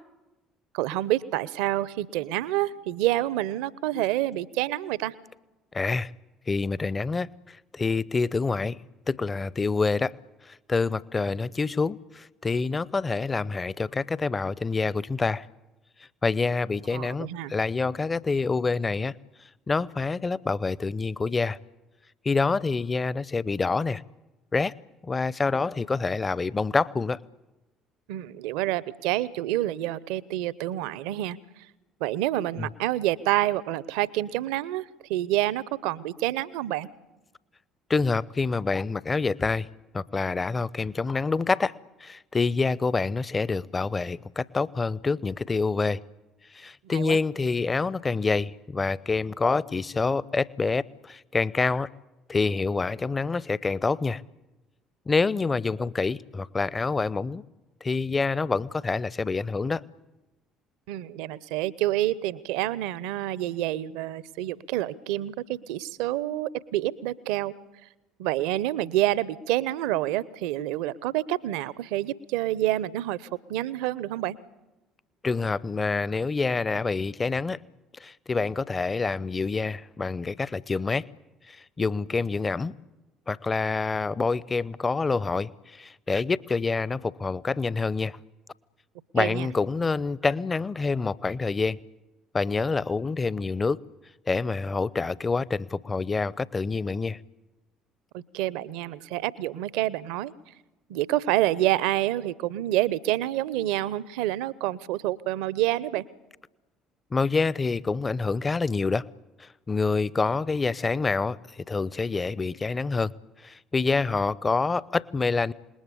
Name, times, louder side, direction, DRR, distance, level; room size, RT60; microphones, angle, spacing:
voice 1, 0.7-5.1 16.9-17.5 28.1-31.4 32.0-36.9 46.9-47.2 60.9-67.5 68.2-73.2 73.5-74.3 89.2-89.5 98.1-100.3 100.9-106.0, right 14 dB, 65° right, 21 dB, 0.8 m, -28 dB
voice 2, 5.7-6.1 6.5-8.8 9.1-10.1 10.5-15.5 16.2-19.1 19.7-21.6 22.2-24.0 24.5-24.7 25.0-27.2 32.5-32.7 37.9-39.7 39.9-41.7 42.0-46.0 46.5-51.9 52.3-54.2 55.1-57.4 57.8-59.8 75.2-77.6 78.0-81.0 81.5-82.8 83.3-88.2 89.1-91.8 92.3-93.8 94.3-97.2 107.1-109.0 109.4-113.1 113.4-115.5, left 4 dB, 25° left, 22 dB, 0.7 m, -27 dB
27.5 x 20.0 x 8.6 m, 1.1 s
figure-of-eight pair, 55°, 0 cm